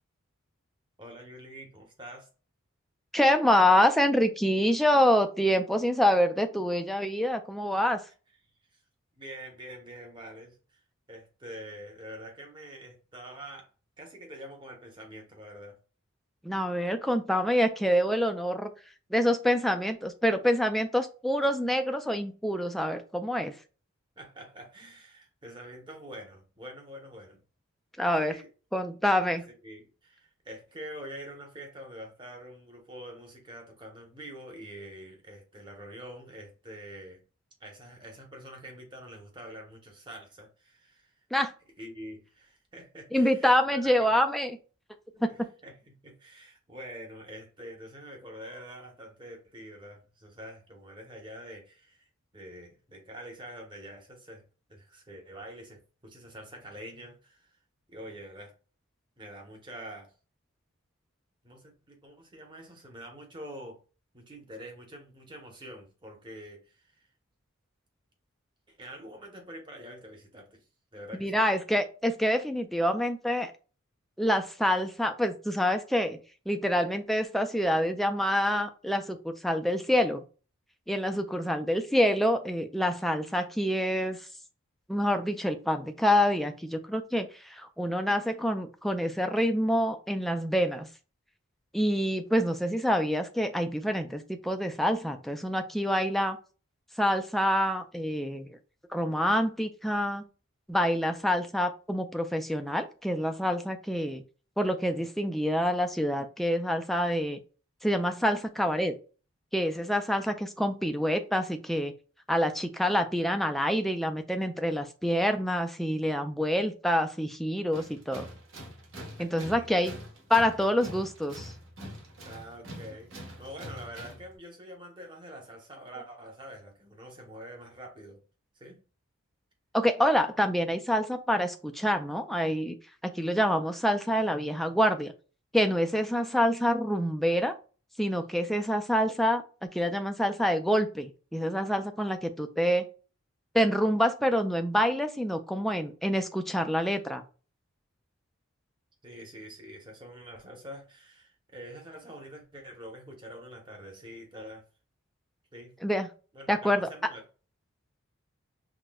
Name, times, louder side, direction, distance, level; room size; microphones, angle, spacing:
voice 1, 1.0-2.3 8.7-8.8 9.2-10.8 11.1-13.7 14.0-15.8 24.2-27.4 28.2-28.5 29.6-37.2 37.6-41.2 41.8-44.1 45.1-45.2 45.6-52.1 52.3-54.4 54.7-57.5 57.9-58.5 59.2-60.1 61.4-63.8 64.1-67.1 68.7-70.7 70.9-71.4 119.2-119.9 122.0-128.2 128.5-128.8 149.0-154.6 155.5-155.8 156.3-157.2, equal, 20° right, 0.9 m, -46 dB
voice 2, 3.1-8.0 16.4-18.7 19.1-23.5 28.0-28.3 28.7-29.4 41.3-41.5 43.1-44.6 45.2-45.3 71.1-73.5 74.2-76.2 76.5-80.2 80.9-84.3 84.9-90.9 91.7-96.4 97.0-98.6 98.9-100.2 100.7-104.2 104.6-107.4 107.8-109.0 109.5-111.9 112.3-118.3 119.2-119.9 120.3-121.5 129.7-132.8 133.0-135.1 135.5-137.5 138.0-139.4 139.7-142.9 143.5-147.2 155.8-156.1 156.5-156.9, equal, ahead, 0.3 m, -26 dB
Tools, 117.7-124.3, equal, 60° right, 1.2 m, -44 dB
5.8 x 2.2 x 2.3 m
head